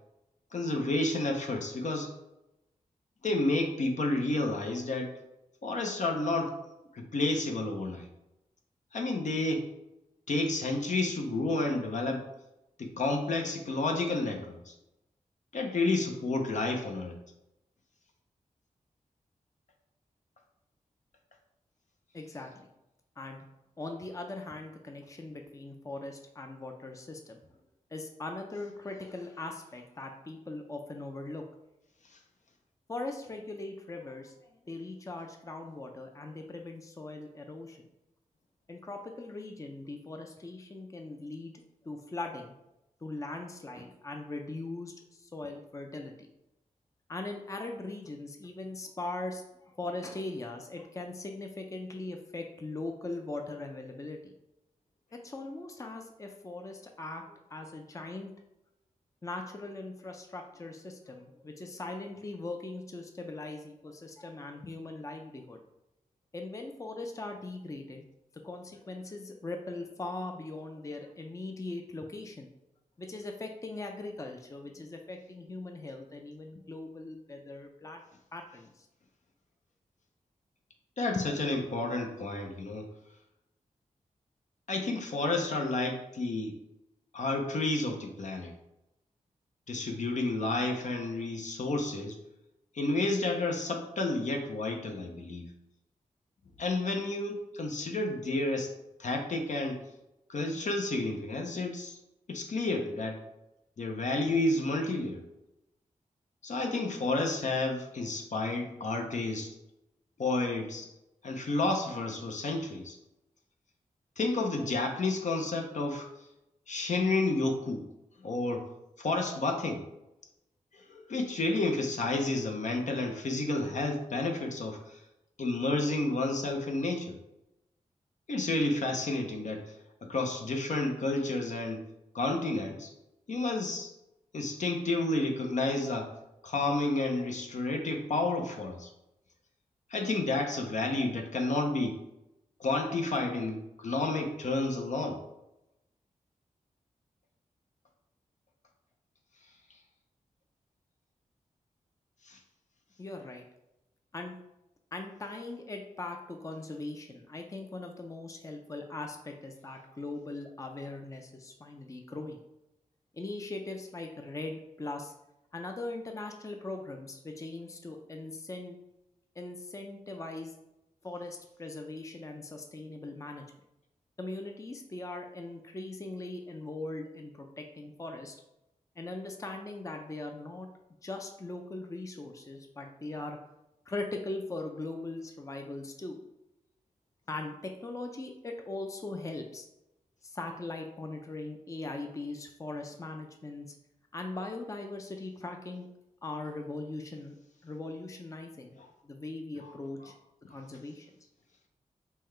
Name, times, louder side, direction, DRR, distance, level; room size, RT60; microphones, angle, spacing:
voice 1, 0.5-2.1 3.2-5.1 5.6-6.6 6.9-8.1 8.9-9.7 10.3-12.3 12.8-14.7 15.5-17.2 81.0-82.9 84.7-86.6 87.1-88.5 89.7-92.2 92.7-95.5 96.6-98.7 99.0-99.8 100.3-102.0 102.3-103.2 103.8-105.2 106.4-109.5 110.2-110.9 111.2-113.0 114.2-116.1 116.7-117.9 118.2-118.7 119.0-119.8 120.7-125.0 125.4-127.2 128.3-129.7 130.0-131.8 132.1-132.9 133.3-133.9 134.3-136.1 136.4-138.9 139.9-142.0 142.6-145.2 152.3-152.4 198.8-198.9 199.6-199.7 200.5-200.6, left 2 dB, 65° left, 3 dB, 0.7 m, -31 dB
voice 2, 22.1-22.7 23.2-23.4 23.8-27.4 27.9-31.4 32.9-37.9 38.7-42.5 43.0-46.3 47.1-49.4 49.7-54.3 55.2-58.3 59.2-65.6 66.3-68.0 68.4-72.5 73.0-78.0 78.3-78.9 81.2-81.3 153.0-153.4 154.1-154.4 154.9-162.4 163.1-165.1 165.5-168.8 169.4-170.5 171.0-173.4 174.2-178.4 179.0-180.7 181.0-183.4 183.9-186.2 187.3-189.7 190.2-193.8 194.1-195.9 196.2-197.3 197.6-198.8 199.0-200.1 200.5-201.1, left 2 dB, 25° left, 4 dB, 0.5 m, -40 dB
5.4 x 2.2 x 3.2 m, 0.91 s
cardioid pair, 60°, 14 cm